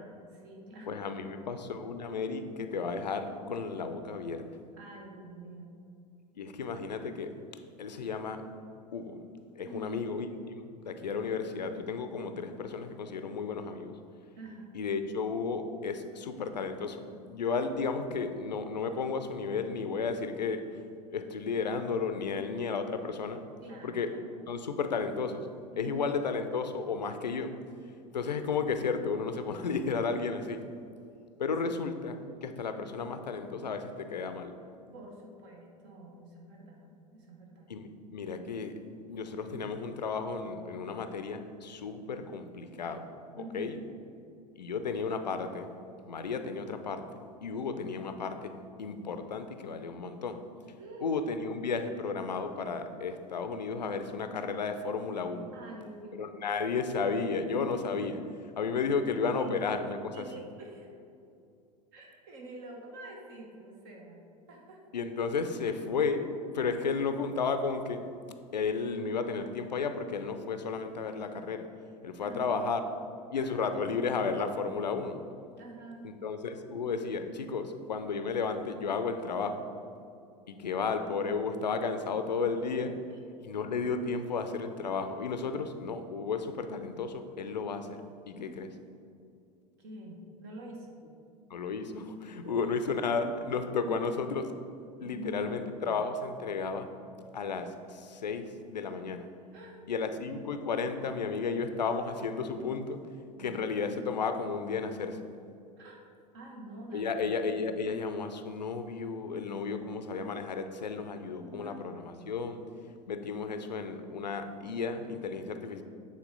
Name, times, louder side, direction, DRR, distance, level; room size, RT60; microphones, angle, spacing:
voice 1, 0.0-1.3 4.7-5.7 9.6-10.1 14.3-14.8 23.6-24.4 25.7-26.1 34.9-37.7 43.4-43.8 50.8-51.3 55.5-56.4 59.4-59.5 60.1-60.9 61.9-64.8 72.2-72.6 73.4-73.6 74.6-75.3 75.6-76.1 83.1-83.3 88.4-88.8 89.8-91.0 92.4-93.0 93.9-94.1 95.0-96.1 99.5-99.8 103.3-103.5 105.8-106.0 106.3-107.5 107.8-108.0 111.4-111.9, right 1 dB, 50° right, 0 dB, 1.4 m, -47 dB
voice 2, 0.9-4.4 6.4-7.3 7.8-8.4 8.9-9.2 9.6-13.9 14.7-20.6 21.1-23.4 23.8-24.1 24.5-25.5 25.8-27.5 28.1-30.6 31.4-34.5 37.7-38.7 39.1-43.1 43.3-43.8 44.6-45.7 46.1-47.0 47.4-48.5 48.8-50.4 51.0-55.5 56.2-58.2 58.6-60.2 64.9-68.0 68.5-71.7 72.0-72.8 73.3-75.2 76.0-79.6 80.5-82.9 83.4-88.0 88.3-88.7 91.5-94.4 95.0-96.9 97.3-99.3 99.9-103.0 103.4-105.2 106.9-112.6 113.1-115.8, left 5 dB, 80° left, 8 dB, 0.5 m, -33 dB
8.4 x 3.8 x 3.8 m, 2.5 s
figure-of-eight pair, 80°, 21 cm